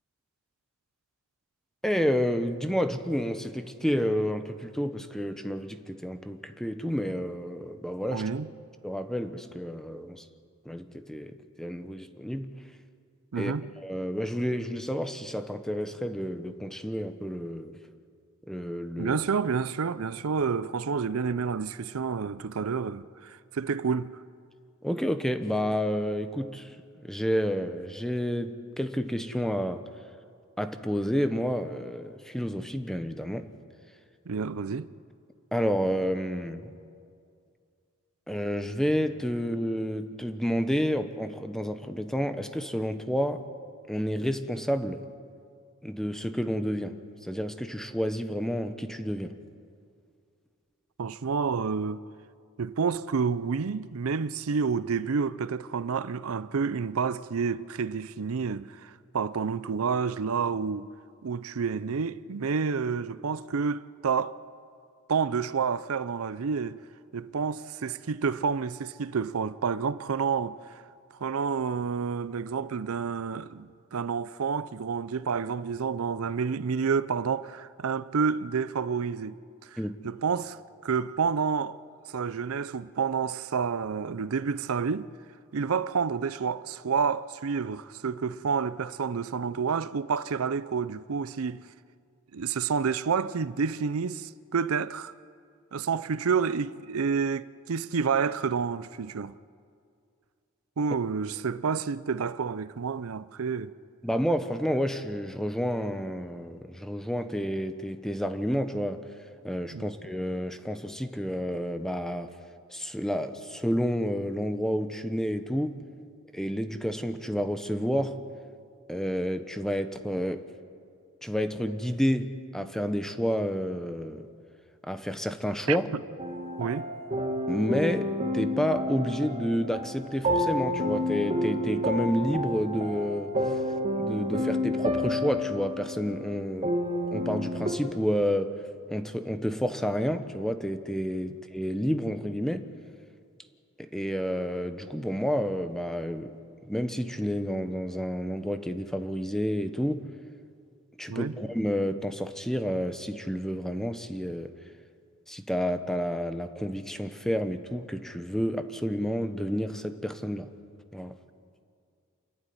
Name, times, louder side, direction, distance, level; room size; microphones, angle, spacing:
voice 1, 1.8-8.3 8.8-10.2 10.6-12.6 13.3-17.8 18.5-19.2 24.8-26.7 27.0-29.9 30.6-33.5 35.5-36.7 38.3-43.5 43.9-45.1 45.8-49.4 79.8-80.0 104.0-109.1 109.4-112.3 112.7-115.8 116.3-118.2 118.9-120.5 121.2-124.3 124.8-125.9 127.5-133.6 134.0-136.8 137.1-142.7 143.8-146.3 146.6-150.0 151.0-154.5 155.3-160.5 160.9-161.2, equal, ahead, 1.0 m, -30 dB
voice 2, 8.1-8.5 13.3-13.7 19.0-24.2 34.3-34.9 51.0-52.0 52.6-60.9 61.2-64.4 65.1-66.8 67.1-70.8 71.2-79.8 80.0-80.6 80.8-81.8 82.1-85.1 85.5-91.6 92.3-95.1 95.7-99.4 100.8-103.7 109.7-109.9 125.7-125.8 126.6-126.9 151.1-151.3, right 5 dB, 85° right, 0.6 m, -29 dB
sound 1, 126.2-137.7, left 1 dB, 30° right, 1.7 m, -30 dB
28.5 x 11.5 x 9.6 m
head